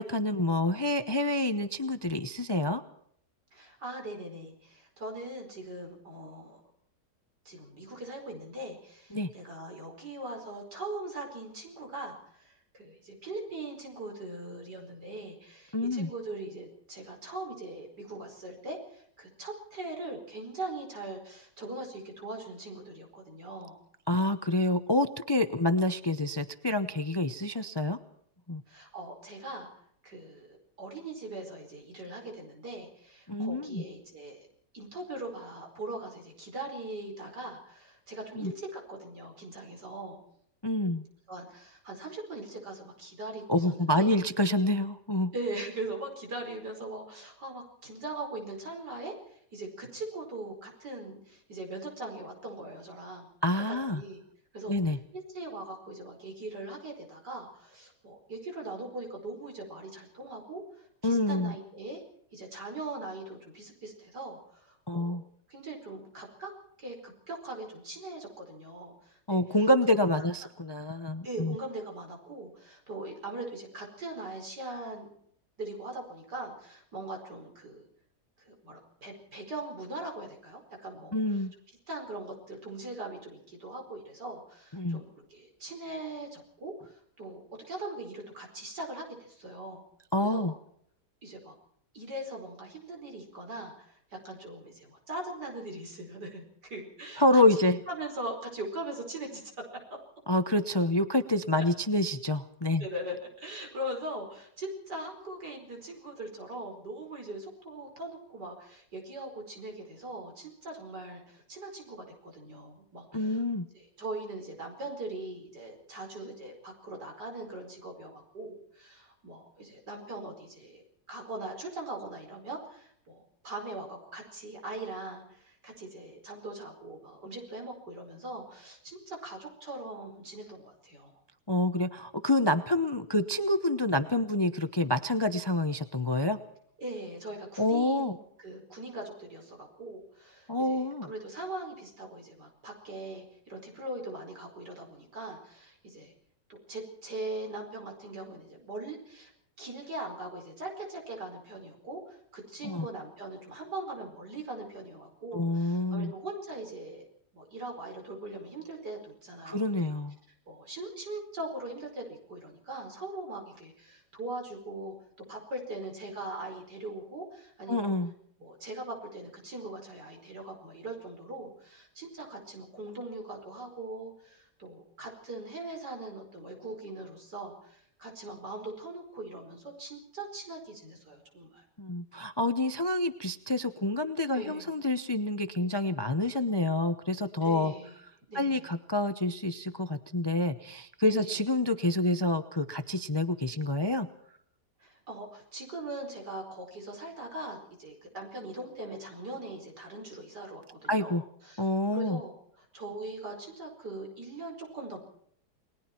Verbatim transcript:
하는 뭐 해 해외에 있는 친구들이 있으세요? 아 네네네. 저는 지금 어 지금 미국에 살고 있는데 네. 제가 여기 와서 처음 사귄 친구가 그 이제 필리핀 친구들이었는데 이 음. 친구들이 이제 제가 처음 이제 미국 왔을 때 그 첫 해를 굉장히 잘 적응할 수 있게 도와주는 친구들이었거든요. 아 그래요? 어떻게 만나시게 됐어요? 특별한 계기가 있으셨어요? 음. 어 제가 그 어린이집에서 이제 일을 하게 됐는데 음. 거기에 이제 인터뷰로 봐 보러 가서 이제 기다리다가 제가 좀 음. 일찍 갔거든요 긴장해서. 음. 그래서 한 한 삼십 분 일찍 가서 막 기다리고 어 많이 있었는데 일찍 가셨네요. 어. 예. 그래서 막 기다리면서 막 아 막 긴장하고 있는 찰나에 이제 그 친구도 같은 이제 면접장에 왔던 거예요 저랑 아 똑같이. 그래서 네네. 일찍 와 갖고 이제 막 얘기를 하게 되다가 뭐 얘기를 나눠 보니까 너무 이제 말이 잘 통하고 비슷한 음. 나이대에 이제 자녀 나이도 좀 비슷비슷해서 어 어. 굉장히 좀 가깝게 급격하게 좀 친해졌거든요. 네. 어 공감대가 그러고 나니까 많았었구나. 예 음. 공감대가 많았고 또 이 아무래도 이제 같은 아시안들이고 하다 보니까 뭔가 좀 그 그 뭐라 배 배경 문화라고 해야 될까요? 약간 뭐 음. 좀 비슷한 그런 것들 동질감이 좀 있기도 하고 이래서 음. 좀 이렇게 친해졌고 또 어떻게 하다 보니까 일을 또 같이 시작을 하게 됐어요. 그래서 어. 이제 막 일에서 뭔가 힘든 일이 있거나 약간 좀 이제 뭐 짜증 나는 일이 있으면은 그 서로 같이 이제 욕하면서 같이 욕하면서 친해지잖아요. 아 그렇죠. 욕할 때 많이 친해지죠. 네. 네네네네. 그러면서 진짜 한국에 있는 친구들처럼 너무 이제 속도 터놓고 막 얘기하고 지내게 돼서 진짜 정말 친한 친구가 됐거든요. 막 음. 이제 저희는 이제 남편들이 이제 자주 이제 밖으로 나가는 그런 직업이어 갖고 뭐 이제 남편 어디 이제 가거나 출장 가거나 이러면 뭐 밤에 와 갖고 같이 아이랑 같이 이제 잠도 자고 막 음식도 해 먹고 이러면서 진짜 가족처럼 지냈던 것 같아요. 어 그래요? 어 그 남편 그 친구분도 남편분이 그렇게 마찬가지 상황이셨던 거예요? 예. 저희가 군인 어. 그 군인 가족들이었어 갖고 이제 어. 아무래도 상황이 비슷하고 이제 막 밖에 이런 디플로이도 많이 가고 이러다 보니까 이제 또 제 제 남편 같은 경우는 이제 멀 길게 안 가고 이제 짧게 짧게 가는 편이었고 그 어. 친구 남편은 좀 한 번 가면 멀리 가는 편이어 갖고 어. 아무래도 혼자 이제 뭐 일하고 아이를 돌보려면 힘들 때도 있잖아요. 근데 그러네요. 뭐 심 심적으로 힘들 때도 있고 이러니까 서로 막 이렇게 도와주고 또 바쁠 때는 제가 아이 데려오고 아니면 어어. 뭐 제가 바쁠 때는 그 친구가 저희 아이 데려가고 막 이럴 정도로 진짜 같이 뭐 공동 육아도 하고 또 같은 해외 사는 어떤 외국인으로서 같이 막 마음도 터놓고 이러면서 진짜 친하게 지냈어요 정말. 음. 아니 상황이 비슷해서 공감대가 예. 형성될 수 있는 게 굉장히 많으셨네요. 그래서 더 네. 빨리 네네. 가까워질 수 있을 것 같은데 그래서 네네. 지금도 계속해서 그 같이 지내고 계신 거예요? 어 지금은 제가 거기서 살다가 이제 그 남편 이동 때문에 작년에 이제 다른 주로 이사를 왔거든요. 아이고. 어. 그래서 저희가 진짜 그 일 년 쪼끔 넘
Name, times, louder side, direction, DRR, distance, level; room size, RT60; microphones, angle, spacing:
voice 1, 0.0-2.8 9.1-9.3 15.7-16.1 24.1-28.0 28.5-28.6 33.3-33.8 38.4-38.5 40.6-41.0 43.5-45.3 53.4-54.0 54.7-55.0 61.0-61.5 64.9-65.2 69.3-71.6 81.1-81.5 84.7-85.0 90.1-90.5 97.2-97.8 100.3-102.9 113.1-113.7 131.5-136.4 137.6-138.2 140.5-141.1 152.6-152.9 155.3-156.1 159.4-160.2 167.7-168.1 181.8-187.7 188.3-194.1 200.9-201.2 201.6-202.2, left 1 dB, 25° left, 10 dB, 0.6 m, -27 dB
voice 2, 3.5-6.6 7.5-23.8 28.7-29.7 30.0-34.4 34.7-40.2 41.3-44.1 45.3-53.3 53.7-54.2 54.5-54.7 55.1-62.0 62.3-65.2 65.5-66.5 66.8-69.4 69.9-70.3 71.2-75.1 75.6-77.9 78.4-81.5 81.9-89.8 90.2-90.5 91.2-91.6 91.9-94.0 94.2-99.5 101.6-101.7 102.8-113.4 113.7-120.8 121.1-131.1 136.8-146.1 146.5-149.3 149.6-157.0 157.3-159.9 160.5-165.0 165.3-168.0 168.4-181.6 184.3-184.7 187.4-187.9 188.3-188.7 191.0-191.4 194.8-205.0, right 2 dB, 80° right, 2 dB, 5.5 m, -41 dB
29.0 x 20.5 x 4.5 m, 0.67 s
omnidirectional pair, 1.8 m